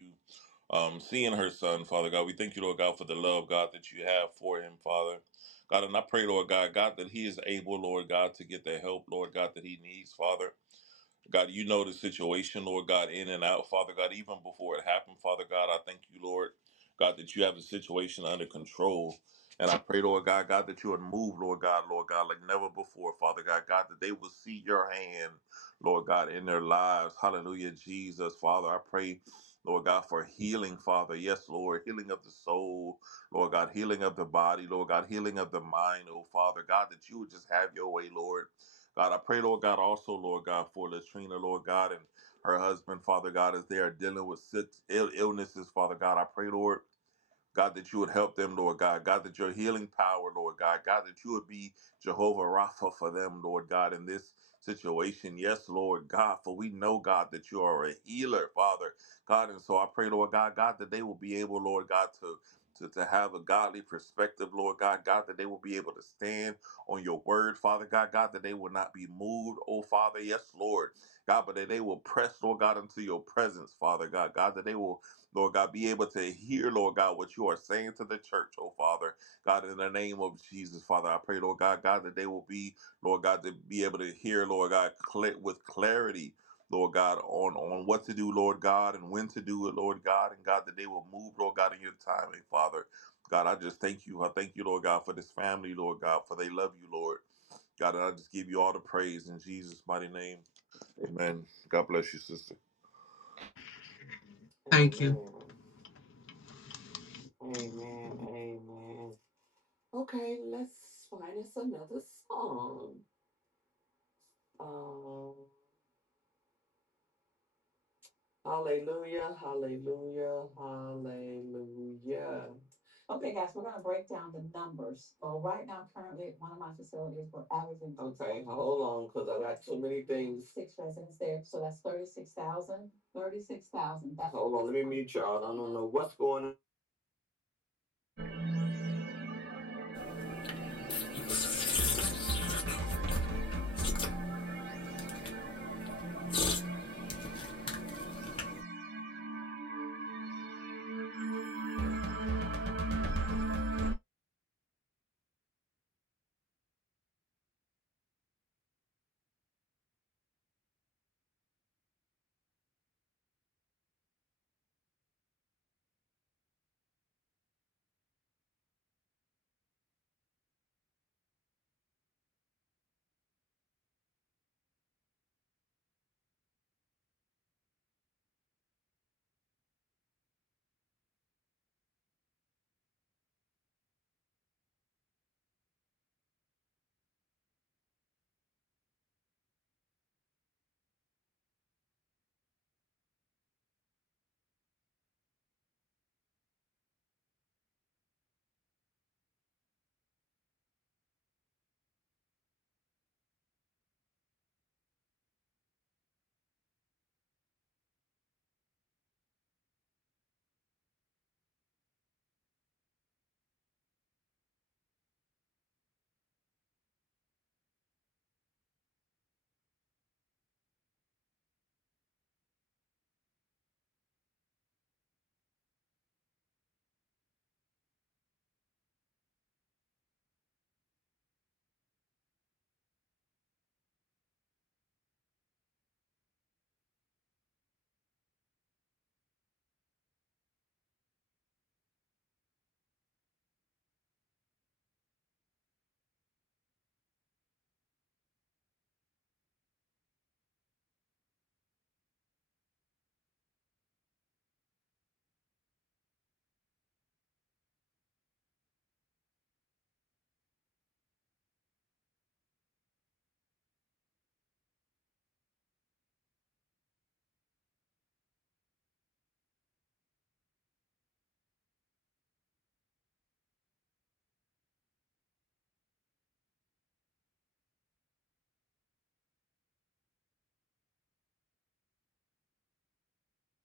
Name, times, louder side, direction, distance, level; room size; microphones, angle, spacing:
voice 1, 0.0-10.5 11.3-16.5 17.0-19.2 19.6-32.2 32.5-38.4 39.0-46.8 47.5-51.7 52.0-54.2 54.7-58.9 59.3-62.4 62.8-70.9 71.3-86.3 86.7-97.2 97.8-100.4 101.0-101.4 101.7-102.5 103.2-103.5, right 5 dB, 35° right, 0.3 m, -32 dB
voice 2, 103.6-104.2 104.7-105.2 106.6-107.3 107.5-108.3, left 3 dB, 65° left, 0.5 m, -31 dB
voice 3, 104.7-105.4 107.4-109.1 109.9-110.7 111.0-112.0 112.3-113.0 114.6-115.4 118.4-132.9 133.1-136.5, equal, 10° right, 1.0 m, -38 dB
Content warning, 138.2-153.9, right 2 dB, 55° right, 0.7 m, -37 dB
sound 1, 140.0-148.6, left 4 dB, 25° left, 0.6 m, -38 dB
2.5 x 2.1 x 2.3 m
head